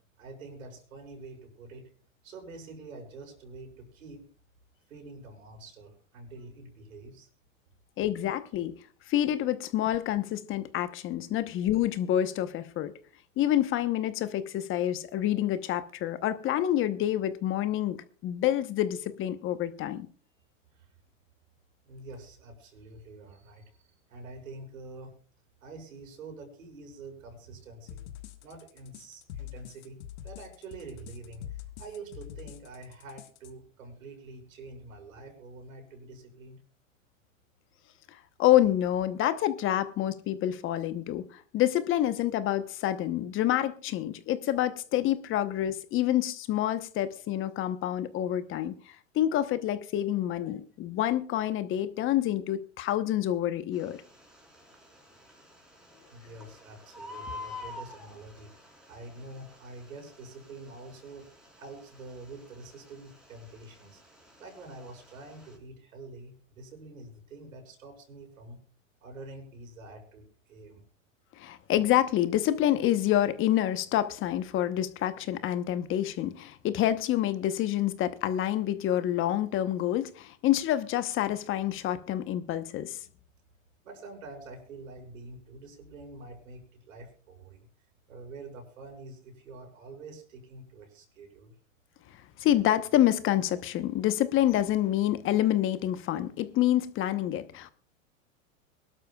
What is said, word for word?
I think that's funny way to put it. So basically, I just wait to keep feeding the monster until it behaves. Exactly. Feed it with small, consistent actions, not huge bursts of effort. Even five minutes of exercise, reading a chapter, or planning your day with morning builds the discipline over time. Yes, absolutely, you are right. And I think uh, I see. So the key is uh, consistency, not in- intensity. That actually relieving. I used to think I had to completely change my life overnight to be disciplined. Oh no, that's a trap most people fall into. Discipline isn't about sudden, dramatic change. It's about steady progress, even small steps, you know, compound over time. Think of it like saving money. One coin a day turns into thousands over a year. Yes, absolutely. The greatest analogy. I know. I guess discipline also helps the with resisting temptations. Like when I was trying to eat healthy, discipline is the thing that stops me from ordering pizza at two a m. Exactly. Discipline is your inner stop sign for distraction and temptation. It helps you make decisions that align with your long term goals instead of just satisfying short term impulses. But sometimes I feel like being too disciplined might make it life boring, uh, where the fun is if you are always sticking to a schedule. See, that's the misconception. Discipline doesn't mean eliminating fun, it means planning it.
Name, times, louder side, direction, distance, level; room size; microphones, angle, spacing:
voice 1, 0.2-1.9 2.2-4.3 4.9-7.3 20.7-20.9 21.8-23.8 24.1-25.1 25.6-28.0 28.4-30.0 30.2-36.6 56.1-58.5 58.9-61.3 61.6-64.0 64.4-68.6 69.0-70.8 83.8-87.7 88.1-91.6, right 3 dB, 80° right, 6.1 m, -46 dB
voice 2, 8.0-8.8 9.1-12.9 13.4-20.1 38.4-54.0 71.4-83.0 92.4-97.7, left 12 dB, 30° left, 1.0 m, -27 dB
sound 1, 27.9-33.5, left 12 dB, 55° left, 1.6 m, -44 dB
Bird, 53.7-65.6, left 2 dB, ahead, 4.1 m, -49 dB
23.0 x 12.0 x 2.3 m
hypercardioid pair, 120°, 40 cm